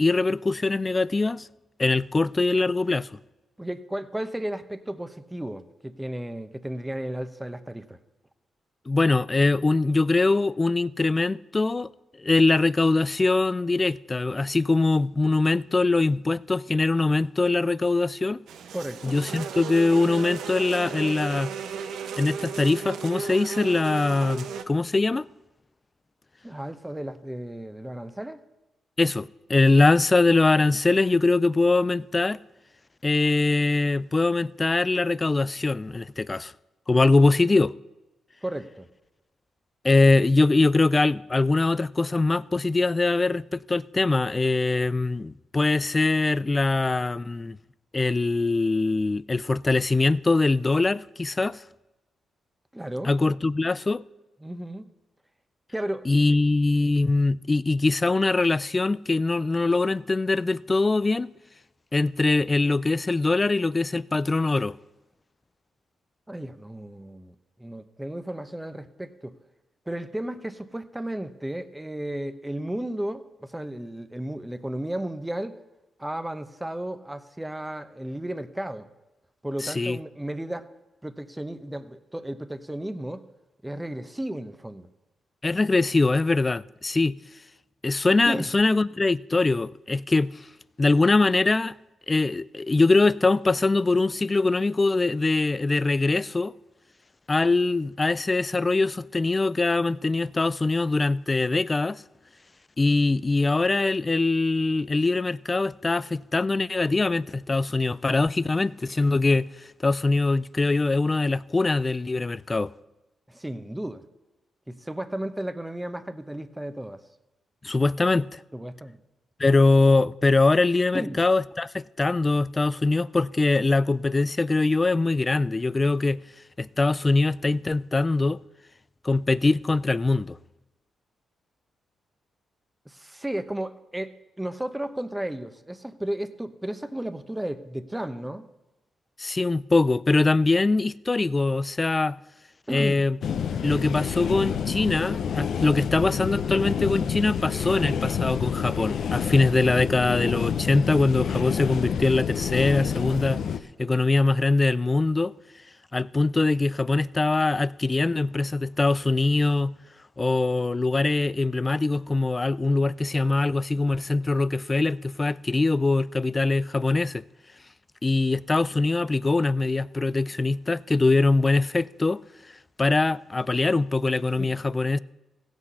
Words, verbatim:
y repercusiones negativas en el corto y el largo plazo. Porque, ¿cuál, ¿Cuál sería el aspecto positivo que, tiene, que tendrían el alza de las tarifas? Bueno, eh, un, yo creo un incremento en la recaudación directa, así como un aumento en los impuestos genera un aumento en la recaudación. Correcto. Yo siento que un aumento en la, en la, en estas tarifas, ¿cómo se dice? La, ¿cómo se llama? ¿Las alzas de, las, de, de los aranceles? Eso, el alza de los aranceles yo creo que puede aumentar, eh, puede aumentar la recaudación en este caso, como algo positivo. Correcto. Eh, yo, yo creo que al- algunas otras cosas más positivas debe haber respecto al tema. Eh, puede ser la, mm, el, el fortalecimiento del dólar, quizás, a Claro. corto plazo, Ujú. Ya, pero y, y, y quizá una relación que no, no logro entender del todo bien entre el- lo que es el dólar y lo que es el patrón oro. ah, ya, no, no tengo información al respecto. Pero el tema es que supuestamente eh, el mundo, o sea, el- el mu- la economía mundial ha avanzado hacia el libre mercado. Por lo tanto, me- Sí, medidas proteccionistas, el proteccionismo es regresivo en el fondo. es regresivo, es verdad, sí. Eh, Suena, suena contradictorio. Es que de alguna manera eh, yo creo que estamos pasando por un ciclo económico de, de- de regreso al, a ese desarrollo sostenido que ha mantenido Estados Unidos durante décadas y, y ahora el, el- el libre mercado está afectando negativamente a Estados Unidos, paradójicamente, siendo que Estados Unidos, creo yo, es una de las cunas del libre mercado. Sin duda. Y supuestamente la economía más capitalista de todas. Supuestamente. Supuestamente. Pero, pero ahora el libre mercado está afectando a Estados Unidos porque la competencia, creo yo, es muy grande. Yo creo que Estados Unidos está intentando competir contra el mundo. Sí, es como eh, nosotros contra ellos. Esa es, pero, es tu- pero esa es como la postura de, de Trump, ¿no? Sí, un poco, pero también histórico. O sea, eh, lo que pasó con China, a- lo que está pasando actualmente con China pasó en el pasado con Japón, a fines de la década de los ochenta, cuando Japón se convirtió en la tercera, segunda economía más grande del mundo, al punto de que Japón estaba adquiriendo empresas de Estados Unidos o lugares emblemáticos como al- un lugar que se llamaba algo así como el Centro Rockefeller, que fue adquirido por capitales japoneses. Y Estados Unidos aplicó unas medidas proteccionistas que tuvieron buen efecto para apalear un poco la economía japonesa.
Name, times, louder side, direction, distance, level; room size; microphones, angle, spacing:
voice 1, 0.0-1.5 1.8-3.1 8.9-11.9 12.2-18.4 19.0-21.5 22.2-25.3 29.0-32.4 33.0-36.5 36.9-37.7 39.8-47.6 47.9-51.6 53.0-54.0 56.1-61.3 61.9-64.7 79.6-80.0 85.4-87.2 87.8-90.4 90.8-91.7 92.1-96.5 97.3-102.0 102.8-109.5 109.8-112.7 117.6-118.4 119.4-126.2 126.6-128.4 129.0-130.4 139.2-142.2 142.7-143.2 143.6-153.4 153.8-155.3 155.9-159.7 160.2-167.2 168.0-172.2 172.8-175.0, left 3 dB, 30° left, 0.3 m, -22 dB
voice 2, 3.6-8.0 18.7-19.2 26.4-28.4 38.4-38.9 52.7-53.1 54.4-54.9 55.7-56.1 66.3-69.3 69.9-75.6 76.0-78.9 79.4-80.7 81.0-83.2 83.6-84.9 88.2-88.5 113.3-114.0 114.7-117.0 118.5-119.0 120.9-121.2 132.9-138.5 142.7-143.0 174.4-174.5, right 1 dB, 10° right, 0.9 m, -34 dB
sound 1, 18.5-24.6, right 5 dB, 80° right, 0.7 m, -34 dB
sound 2, 143.2-153.6, left 7 dB, 70° left, 0.6 m, -28 dB
16.0 x 6.2 x 5.5 m
supercardioid pair, 55°, 0 cm